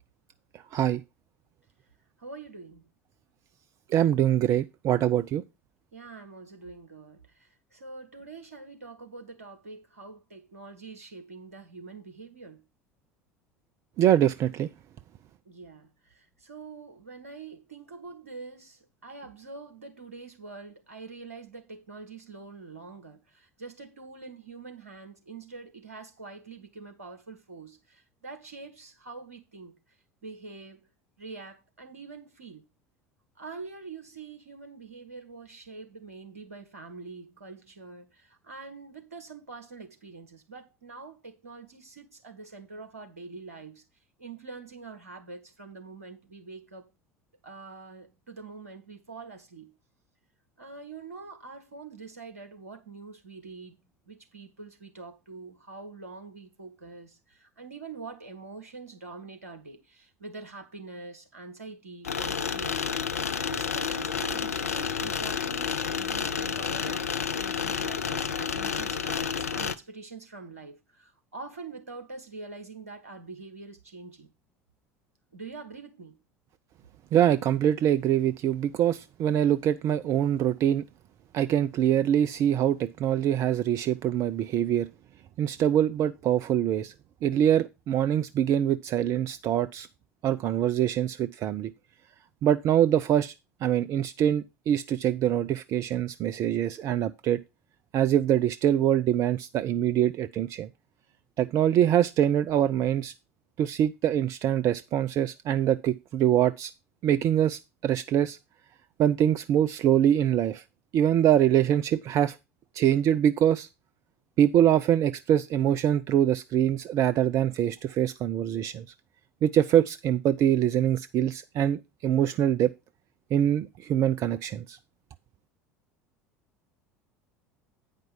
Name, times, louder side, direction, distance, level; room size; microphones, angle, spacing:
voice 1, 2.2-2.9 5.9-12.6 15.5-29.8 30.2-30.9 31.2-32.6 33.4-43.8 44.2-46.9 47.4-49.7 50.6-53.8 54.1-62.8 63.5-74.3 75.3-76.2, right 4 dB, 80° right, 1.7 m, -45 dB
voice 2, 3.9-5.4 14.0-14.7 77.1-80.8 81.3-84.9 85.4-86.9 87.2-89.9 90.2-91.7 92.4-93.3 93.6-97.4 97.9-100.7 101.4-103.1 103.6-106.7 107.0-108.4 109.0-110.6 110.9-112.4 112.7-113.7 114.4-118.8 119.4-122.7 123.3-124.8, right 10 dB, 40° right, 0.5 m, -24 dB
sound 1, 62.0-69.8, left 6 dB, 75° left, 0.5 m, -30 dB
9.1 x 5.2 x 5.6 m
figure-of-eight pair, 70°, 8 cm